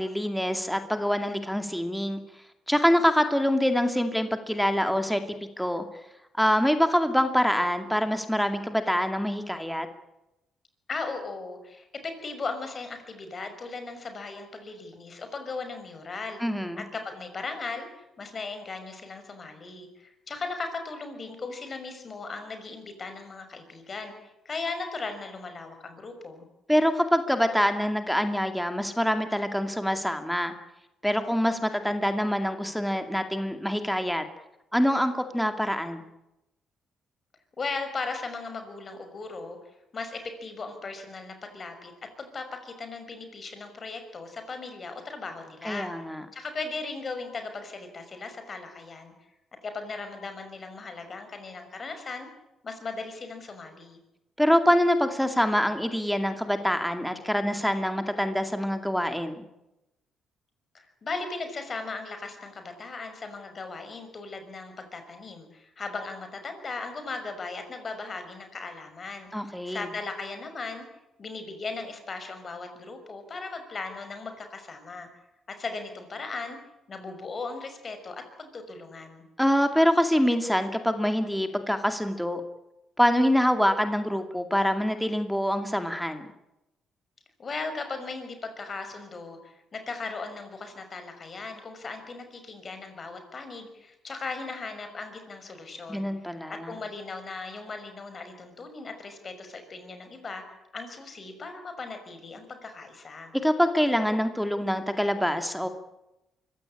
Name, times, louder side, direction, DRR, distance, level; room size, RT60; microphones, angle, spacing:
voice 1, 0.0-2.2 2.7-5.2 5.6-5.8 6.4-9.9 16.4-16.8 26.7-30.5 31.0-34.2 34.7-36.0 45.6-46.2 54.4-59.5 69.3-69.9 79.4-82.4 83.0-86.3 95.9-96.7 103.3-105.7, equal, ahead, 7 dB, 2.3 m, -25 dB
voice 2, 10.9-16.4 16.8-26.4 37.6-39.6 39.9-41.9 42.2-46.1 46.3-49.1 49.6-52.3 52.6-54.0 60.7-70.8 71.2-75.1 75.6-76.6 76.9-79.2 87.4-96.3 96.6-103.3, left 3 dB, 40° left, 7 dB, 5.9 m, -37 dB
24.5 x 16.0 x 10.0 m, 0.92 s
cardioid pair, 90°, 0 cm